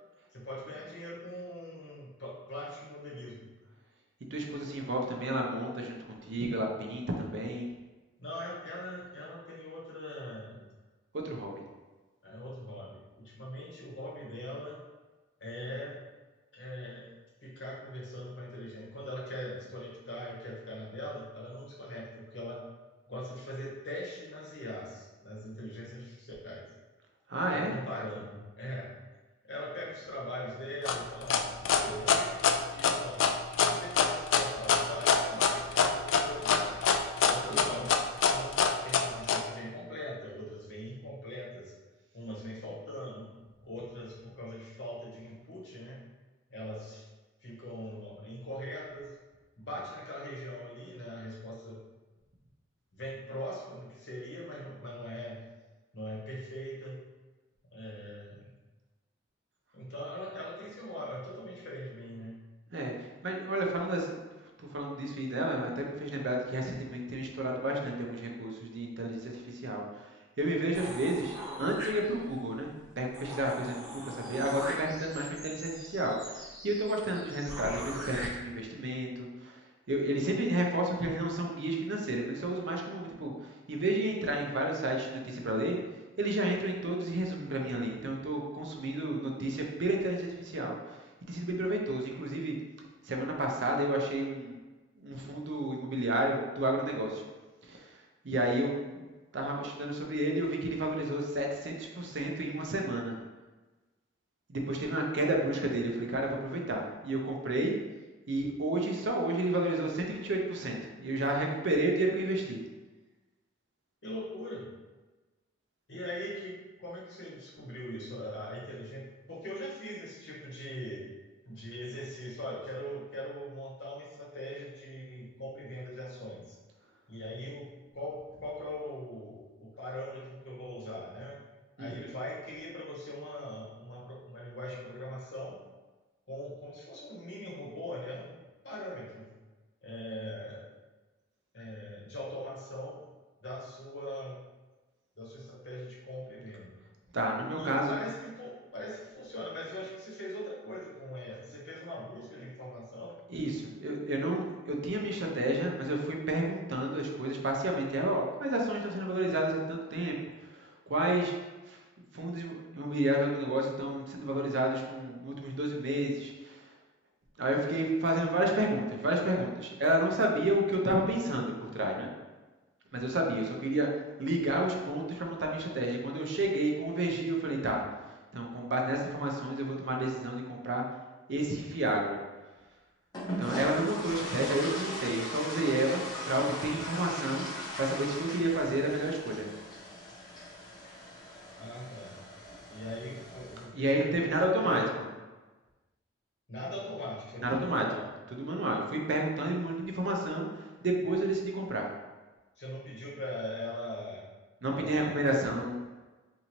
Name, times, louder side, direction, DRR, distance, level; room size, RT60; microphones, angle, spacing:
voice 1, 0.3-3.5 8.2-10.6 12.2-14.8 15.4-16.0 16.5-17.1 17.4-22.6 23.1-26.7 27.5-28.9 29.4-33.3 33.7-36.8 37.2-38.0 38.3-41.7 42.1-43.3 43.7-46.0 46.5-47.1 47.4-49.1 49.6-51.8 52.9-55.4 55.9-57.0 57.7-58.5 59.7-62.4 114.0-114.7 115.9-121.0 121.5-126.6 127.1-131.4 131.8-135.6 136.3-138.3 138.6-139.3 139.8-140.7 141.5-143.0 143.4-144.4 145.2-146.8 147.6-153.1 191.6-192.2 192.7-195.1 196.5-198.1 202.6-204.2 204.7-205.2, left 1 dB, 65° left, -4 dB, 1.0 m, -41 dB
voice 2, 4.3-7.7 11.1-11.6 27.3-27.7 37.5-37.6 62.7-62.9 63.2-64.2 64.6-70.1 70.4-79.6 79.9-85.8 86.2-92.6 93.0-94.6 95.0-97.2 97.7-97.9 98.2-99.1 99.3-103.1 104.5-107.7 108.3-112.6 131.8-132.1 147.1-148.0 153.3-160.2 160.5-161.3 161.7-161.8 162.1-166.7 167.4-172.1 172.9-173.9 174.2-177.8 178.3-180.8 181.3-182.2 183.4-187.4 187.8-189.5 193.7-194.8 197.4-197.9 198.4-201.9 204.6-205.8, right 1 dB, 70° right, 1 dB, 0.6 m, -31 dB
sound 1, 30.9-39.4, left 6 dB, 85° left, 0.3 m, -25 dB
sound 2, 70.7-72.4 72.8-72.9 73.1-78.3, equal, 20° right, 0.9 m, -41 dB
sound 3, 183.1-193.7, left 1 dB, 20° left, 0.6 m, -40 dB
4.0 x 2.7 x 2.9 m, 1.2 s
head